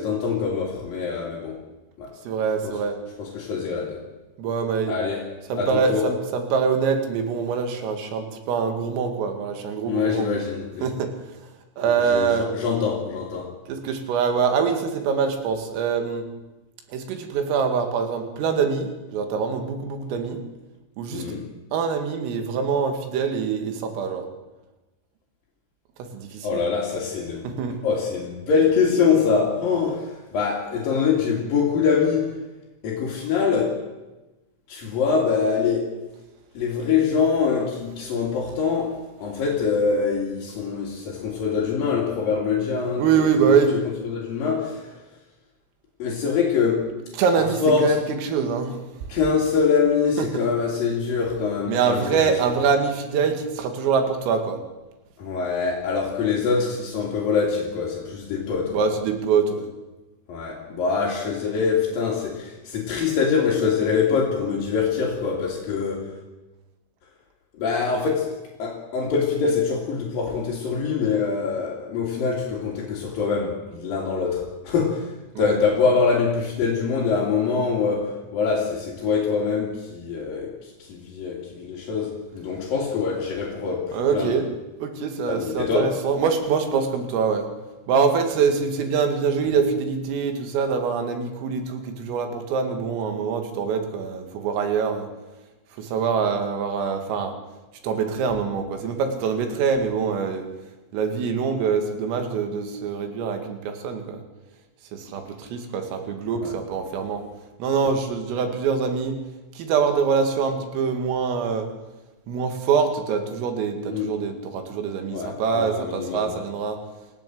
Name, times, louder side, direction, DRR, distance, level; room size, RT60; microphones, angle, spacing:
voice 1, 0.0-1.6 2.0-2.1 2.6-2.8 3.2-4.0 4.9-5.3 5.6-6.1 9.9-10.9 12.0-13.6 21.1-21.5 26.4-27.5 27.8-32.4 32.8-33.8 34.7-35.9 36.6-45.0 46.0-46.9 47.4-48.0 49.1-52.4 55.2-58.9 60.3-66.1 67.6-75.1 75.4-84.3 85.3-86.0 106.3-106.6 113.9-114.1 115.1-116.3, left 5 dB, 50° left, -3 dB, 3.8 m, -24 dB
voice 2, 2.2-3.0 4.4-4.9 5.5-10.3 10.8-11.1 11.8-12.5 13.7-16.3 16.9-20.4 21.0-21.3 21.7-24.3 26.1-26.7 27.4-27.8 43.0-43.7 47.2-48.8 50.2-50.5 51.7-54.6 58.7-59.7 75.3-75.6 83.9-84.5 84.8-87.5 87.9-95.1 95.8-97.3 97.8-100.5 100.9-104.2 104.9-107.2 107.6-109.2 109.6-111.7 112.3-116.8, right 6 dB, 85° right, 5 dB, 4.9 m, -24 dB
28.5 x 16.5 x 7.9 m, 1.1 s
omnidirectional pair, 5.8 m